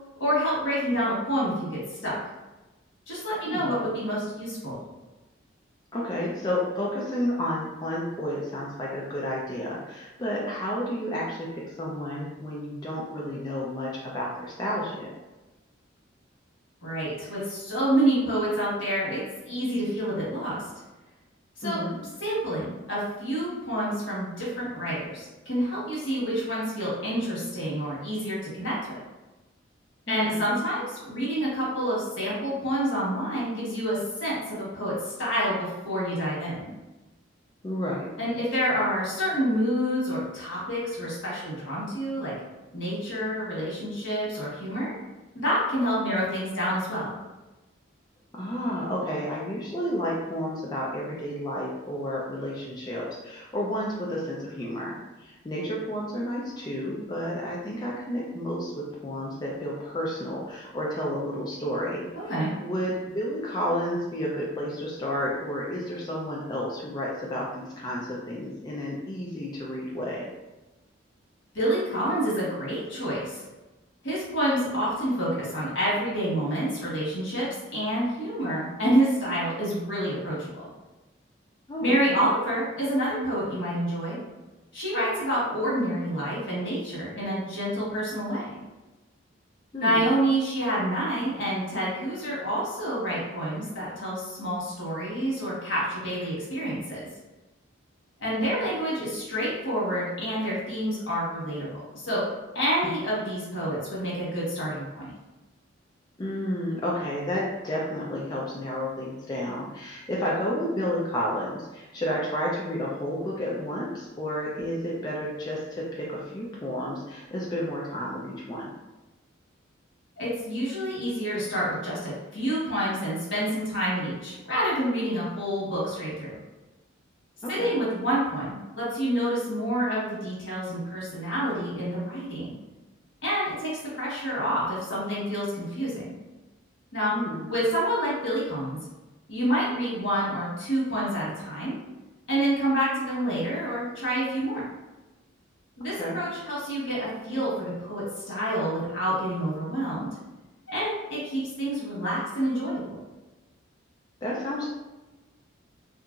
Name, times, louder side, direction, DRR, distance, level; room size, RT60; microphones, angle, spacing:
voice 1, 0.2-2.2 3.1-4.8 16.8-19.2 19.5-20.6 21.6-21.8 22.2-28.9 30.1-36.7 38.2-42.3 42.7-44.9 45.3-47.1 62.1-62.5 71.5-73.4 74.0-80.5 81.8-84.2 84.7-88.6 89.8-97.0 98.2-102.2 102.5-105.1 120.2-126.3 127.5-132.5 133.2-136.0 136.9-137.1 137.5-138.8 139.3-141.8 142.3-144.6 145.8-150.1 150.7-153.0, equal, 75° left, -6 dB, 1.2 m, -28 dB
voice 2, 5.9-15.1 21.6-22.0 30.1-30.4 37.6-38.1 48.3-70.3 81.7-82.3 89.7-90.1 106.2-118.7 127.4-127.7 137.1-137.5 146.0-146.2 154.2-154.7, equal, 20° left, -4 dB, 0.3 m, -31 dB
2.8 x 2.5 x 2.3 m, 1.1 s
head